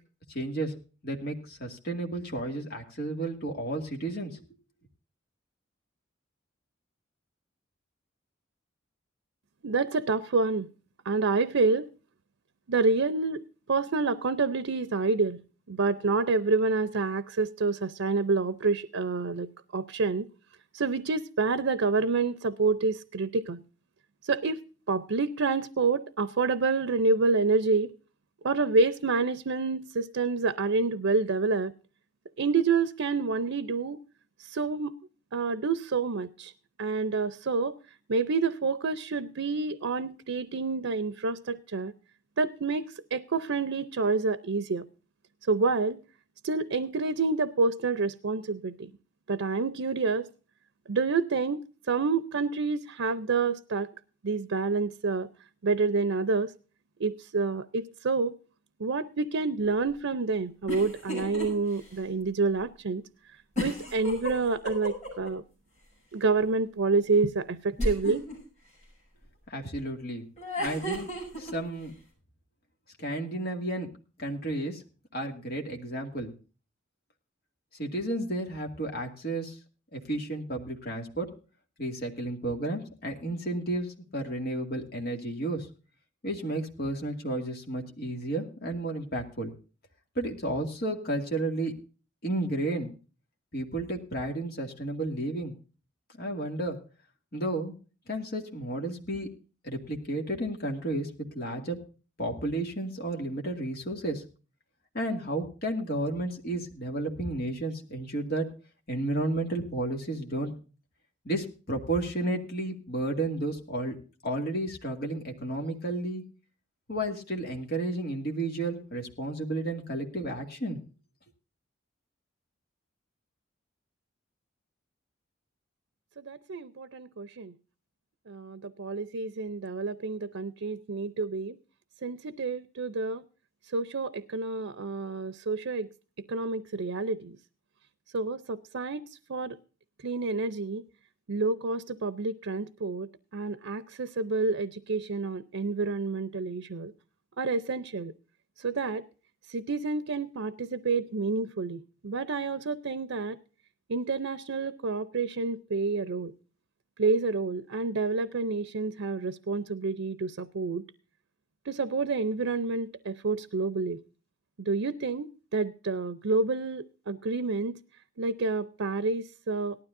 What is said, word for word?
changes that make sustainable choices accessible to all citizens? That's a tough one, and I feel the real personal accountability is ideal, but not everyone has access to sustainable operation uh, like option. So, which is where the government support is critical. So, if public transport, affordable renewable energy, or a waste management systems aren't well developed, individuals can only do so uh, do so much, and uh, so maybe the focus should be on creating the infrastructure that makes eco-friendly choice are easier, so while still encouraging the personal responsibility. But I'm curious, do you think some countries have the stuck these balance uh, better than others? If uh, if so, what we can learn from them about aligning the individual actions with enviro- uh, like uh, government policies effectively? Absolutely. I think some Scandinavian countries are great example. Citizens there have to access efficient public transport, recycling programs, and incentives for renewable energy use, which makes personal choices much easier and more impactful. But it's also culturally ingrained. People take pride in sustainable living. I wonder, though, can such models be replicated in countries with larger populations or limited resources? And how can governments is developing nations ensure that environmental policies don't disproportionately burden those al- already struggling economically while still encouraging individual responsibility and collective action? So that's an important question. Uh, the policies in developing the countries need to be sensitive to the socio-econo- uh, socio-economics realities. So subsides for clean energy, low cost public transport, and accessible education on environmental issues are essential so that citizens can participate meaningfully. But I also think that international cooperation play a role plays a role, and developing nations have responsibility to support to support the environment efforts globally. Do you think that uh, global agreements like uh, Paris uh,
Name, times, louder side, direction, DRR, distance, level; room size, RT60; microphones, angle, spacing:
voice 1, 0.3-0.7 1.0-4.4 69.5-70.2 70.6-71.1 71.4-71.9 73.0-73.9 74.2-74.8 75.1-76.3 77.8-79.6 79.9-81.3 81.8-83.9 84.1-85.7 86.2-89.5 90.2-91.7 92.2-92.9 93.5-95.5 96.2-96.8 97.3-97.7 98.1-99.3 99.6-101.8 102.2-104.2 104.9-108.5 108.9-110.5 111.2-114.0 114.2-116.2 116.9-120.8, right 1 dB, 50° left, 2 dB, 2.3 m, -32 dB
voice 2, 9.6-10.7 11.1-11.9 12.7-13.4 13.7-15.4 15.7-20.3 20.7-23.6 24.2-24.6 24.9-27.9 28.4-31.7 32.4-34.0 34.5-34.9 35.3-36.5 36.8-37.7 38.1-41.9 42.4-44.9 45.5-46.0 46.4-48.9 49.3-50.3 50.9-53.9 54.2-55.3 55.6-56.5 57.0-58.3 58.8-63.0 63.6-65.4 66.1-68.2 126.2-127.5 128.3-131.6 132.0-133.2 133.7-135.9 136.3-137.4 138.1-139.0 139.3-139.6 140.0-140.8 141.3-146.9 147.4-148.1 148.6-149.0 149.5-153.4 153.9-156.3 157.0-160.8 161.7-164.0 164.6-167.8 168.2-169.8, right 4 dB, 90° right, 14 dB, 0.6 m, -28 dB
sound 1, 60.7-61.5 61.9-62.0 63.6-65.3 67.8-68.4 70.4-71.5, left 1 dB, 35° left, 7.1 m, -32 dB
18.0 x 12.5 x 2.6 m, 0.35 s
head